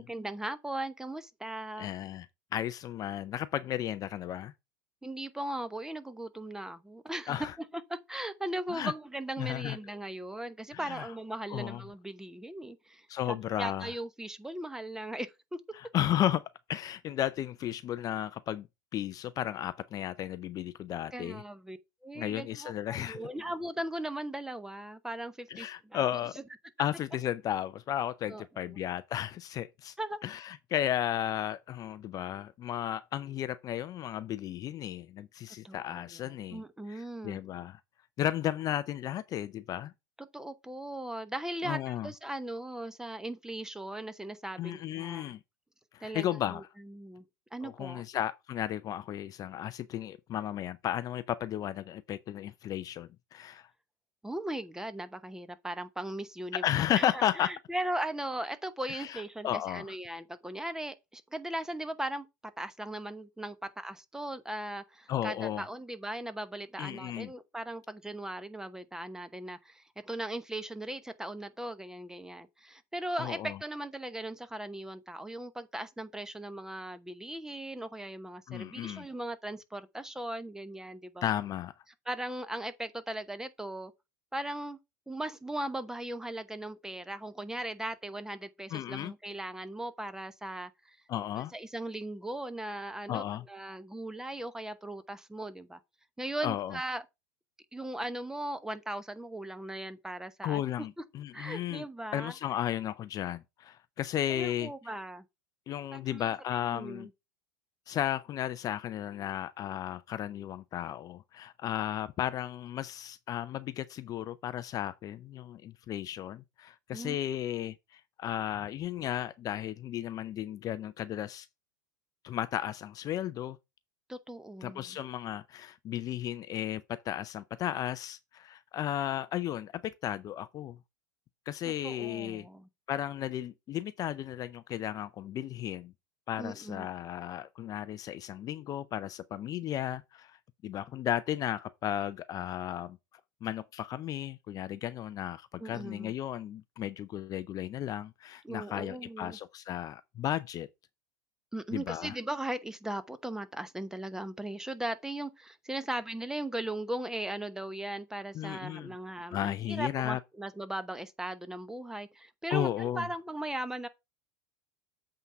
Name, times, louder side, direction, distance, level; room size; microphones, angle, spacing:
voice 1, 0.1-1.9 5.0-7.4 7.7-15.6 21.1-21.8 22.0-26.1 28.3-28.8 30.0-30.2 35.6-37.4 40.2-45.3 46.0-47.2 47.5-48.0 54.2-56.6 56.9-81.2 82.1-83.9 84.3-84.8 85.1-91.0 91.4-95.8 96.2-97.0 97.7-100.9 101.3-102.4 104.3-105.2 105.9-106.3 106.6-107.1 116.9-117.2 124.1-125.0 131.8-132.7 136.4-136.9 145.6-146.1 148.4-149.4 151.5-163.9, right 1 dB, 5° right, 0.9 m, -38 dB
voice 2, 1.8-4.5 7.3-7.5 8.7-8.9 9.4-9.8 10.7-11.1 11.5-11.8 13.1-13.9 15.7-16.4 16.7-18.7 18.9-21.4 22.2-23.2 25.5-26.3 26.8-30.0 30.2-36.6 36.9-37.8 38.2-39.9 41.6-42.1 44.6-45.4 45.9-46.7 47.6-53.7 56.5-57.5 58.9-59.9 65.1-65.6 66.8-67.3 73.2-73.6 78.5-79.1 81.2-81.7 88.7-89.1 91.1-91.5 93.1-93.4 96.4-96.8 100.4-101.8 102.1-104.7 105.7-107.1 107.9-121.5 122.2-123.6 124.6-130.8 131.5-132.5 132.9-135.9 136.3-143.0 143.4-150.7 151.7-152.2 158.3-158.9 159.3-160.2 162.5-163.1, left 11 dB, 35° left, 0.5 m, -34 dB
8.1 x 3.8 x 5.3 m
hypercardioid pair, 95°, 10 cm